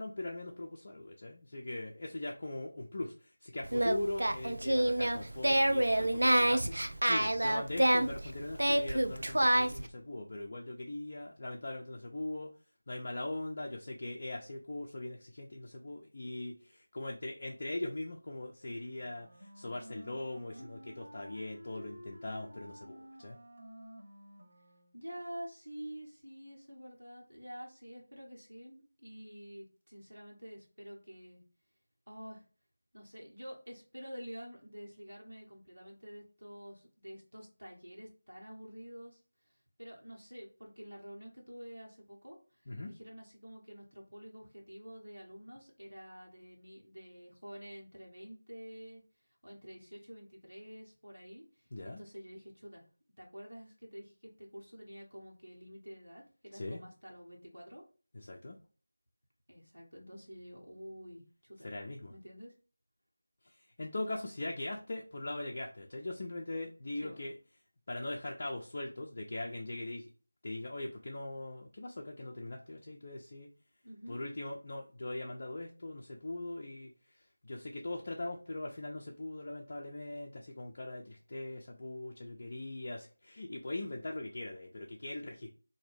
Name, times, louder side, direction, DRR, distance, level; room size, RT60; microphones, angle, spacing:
voice 1, 0.0-12.5 12.9-23.4 42.7-42.9 51.7-52.0 56.5-56.8 58.1-58.6 61.6-62.1 63.4-63.5 63.8-67.3 67.9-70.1 70.4-73.5 74.1-76.9 77.4-85.5, left 2 dB, 35° left, -1 dB, 0.3 m, -41 dB
Singing, 3.6-9.9, right 1 dB, 65° right, 0.3 m, -28 dB
Wind instrument woodwind instrument, 18.9-25.0, equal, 45° right, 0.8 m, -52 dB
voice 2, 20.3-20.7 24.9-31.4 32.1-32.4 32.9-39.2 39.8-42.4 42.8-49.0 49.4-52.8 53.2-54.1 54.4-57.8 59.5-61.7 62.1-62.5 67.0-67.2 73.8-74.2, equal, 80° right, -2 dB, 0.9 m, -48 dB
2.5 x 2.1 x 3.3 m, 0.37 s
figure-of-eight pair, 170°, 0 cm